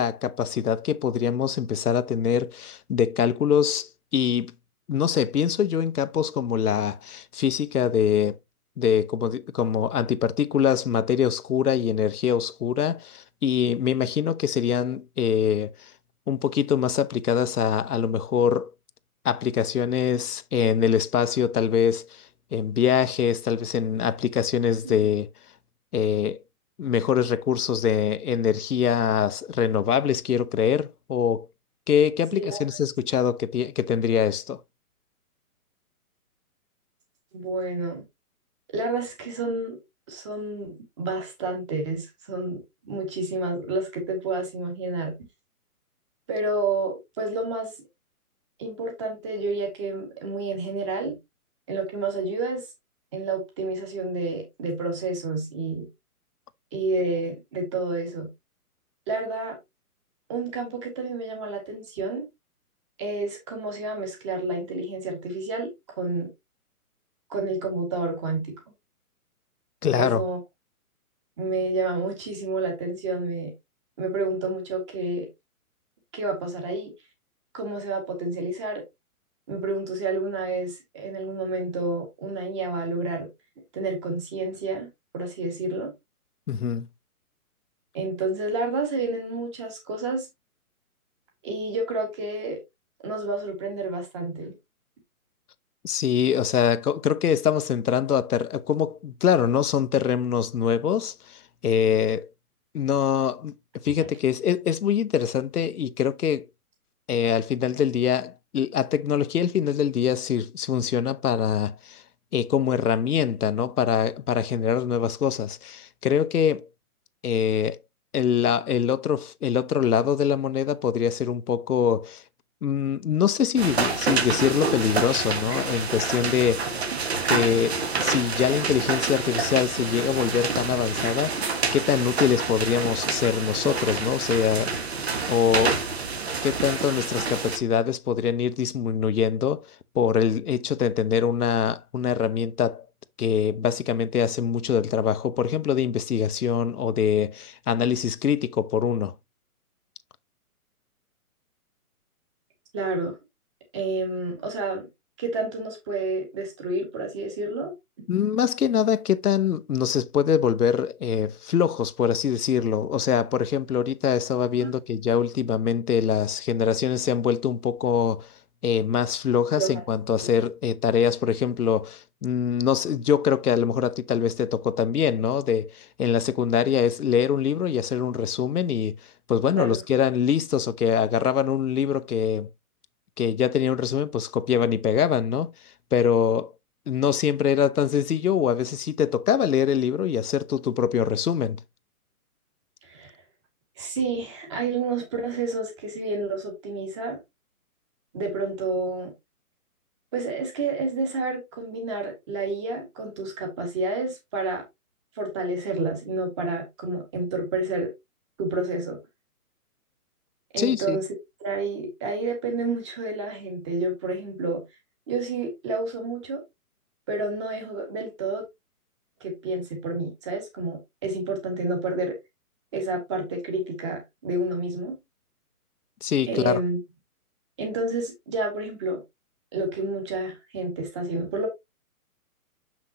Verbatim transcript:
la capacidad que podríamos empezar a tener de cálculos y, no sé, pienso yo en campos como la física de, de como, di- como antipartículas, materia oscura y energía oscura, y me imagino que serían eh, un poquito más aplicadas a a lo mejor aplicaciones en el espacio, tal vez en viajes, tal vez en aplicaciones de eh, mejores recursos de energías renovables, quiero creer. ¿O qué, qué Sí, aplicaciones has escuchado que, tie- que tendría esto? bueno, la verdad es que son, son bastantes, son muchísimas las que te puedas imaginar, pero pues lo más importante, yo diría que muy en general, en lo que más ayuda es en la optimización de, de procesos y, y de, de todo eso. La verdad, un campo que también me llama la atención es cómo se va a mezclar la inteligencia artificial con, con el computador cuántico. Claro. Eso me llama muchísimo la atención, me, me pregunto mucho qué, qué va a pasar ahí, cómo se va a potencializar. Me pregunto si alguna vez, en algún momento, una I A va a lograr tener conciencia, por así decirlo. Ujú. Entonces, la verdad, se vienen muchas cosas y yo creo que nos va a sorprender bastante. Sí, o sea, co- creo que estamos entrando a ter- como, claro, no son terrenos nuevos. eh, no, fíjate que es, es, es muy interesante y creo que eh, al final del día, la tecnología al final del día sí funciona para eh, como herramienta, ¿no? Para, para generar nuevas cosas. Creo que eh, el, la- el otro, el otro lado de la moneda podría ser un poco mm, no sé si, di- si decirlo peligroso, ¿no? En cuestión de eh, si ya la inteligencia artificial se llega a volver tan avanzada, ¿qué tan útiles podríamos ser nosotros, ¿no? O sea, o qué tanto nuestras capacidades podrían ir disminuyendo por el hecho de tener una, una herramienta que básicamente hace mucho del trabajo, por ejemplo, de investigación o de análisis crítico por uno. Claro. Em, o sea, ¿qué tanto nos puede destruir, por así decirlo? Más que nada, ¿qué tan nos es- puede volver eh, flojos, por así decirlo? O sea, por ejemplo, ahorita estaba viendo que ya últimamente las generaciones se han vuelto un poco eh, más flojas en Flojas. cuanto a hacer eh, tareas, por ejemplo, mm, no sé, yo creo que a lo mejor a ti tal vez te tocó también, ¿no? De en la secundaria es leer un libro y hacer un resumen y, pues bueno, los Claro. que eran listos o que agarraban un libro que que ya tenía un resumen, pues copiaban y pegaban, ¿no? Pero no siempre era tan sencillo o a veces sí te tocaba leer el libro y hacer tú tu propio resumen. Sí, hay algunos procesos que si bien los optimiza, de pronto, pues es que es de saber combinar la I A con tus capacidades para fortalecerlas y no para como entorpecer tu proceso. Sí, sí. Entonces, ahí, ahí depende mucho de la gente. Yo, por ejemplo, yo sí la uso mucho, pero no dejo del todo que piense por mí, ¿sabes? Como es importante no perder esa parte crítica de uno mismo. Sí, claro. Em, entonces, ya, por ejemplo, lo que mucha gente está haciendo, por lo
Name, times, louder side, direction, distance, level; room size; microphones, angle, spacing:
voice 1, 0.0-4.5 4.9-8.4 8.8-15.9 16.3-18.7 19.2-22.2 22.5-25.3 25.9-26.4 26.8-31.5 31.9-34.6 69.8-70.2 86.5-86.9 95.8-102.3 102.7-103.5 103.8-106.5 107.1-112.0 112.3-116.7 117.2-117.8 118.1-122.2 122.6-126.8 127.3-134.7 135.3-135.8 136.4-139.7 139.9-142.8 143.2-149.1 158.1-168.3 168.6-179.0 179.3-182.5 183.2-185.5 185.9-186.5 186.9-191.6 210.6-211.0 226.0-226.6, left 8 dB, 85° left, 0.9 m, -24 dB
voice 2, 37.3-38.0 38.7-39.8 40.1-45.1 46.3-47.7 48.6-51.2 51.7-52.6 53.1-55.9 56.7-58.3 59.1-59.6 60.3-62.3 63.0-65.7 66.0-66.3 67.3-68.4 70.0-70.4 71.4-73.5 74.0-75.3 76.1-76.9 77.5-78.8 79.5-83.3 83.7-84.9 85.1-85.9 87.9-90.3 91.4-92.6 93.0-94.5 152.7-153.1 153.7-154.9 155.2-157.7 164.6-164.7 169.6-169.8 170.2-170.3 179.6-179.8 192.8-193.2 193.8-197.2 198.1-199.1 200.1-204.6 205.2-207.9 208.4-209.0 210.5-211.1 211.4-214.6 215.1-216.4 217.1-218.4 219.2-222.2 222.7-225.0 226.3-226.8 227.6-229.0 229.5-231.5, right 2 dB, 20° right, 2.0 m, -29 dB
sound 1, 123.6-137.6, right 4 dB, 45° right, 1.6 m, -28 dB
7.1 x 6.0 x 2.9 m
hypercardioid pair, 175°, 44 cm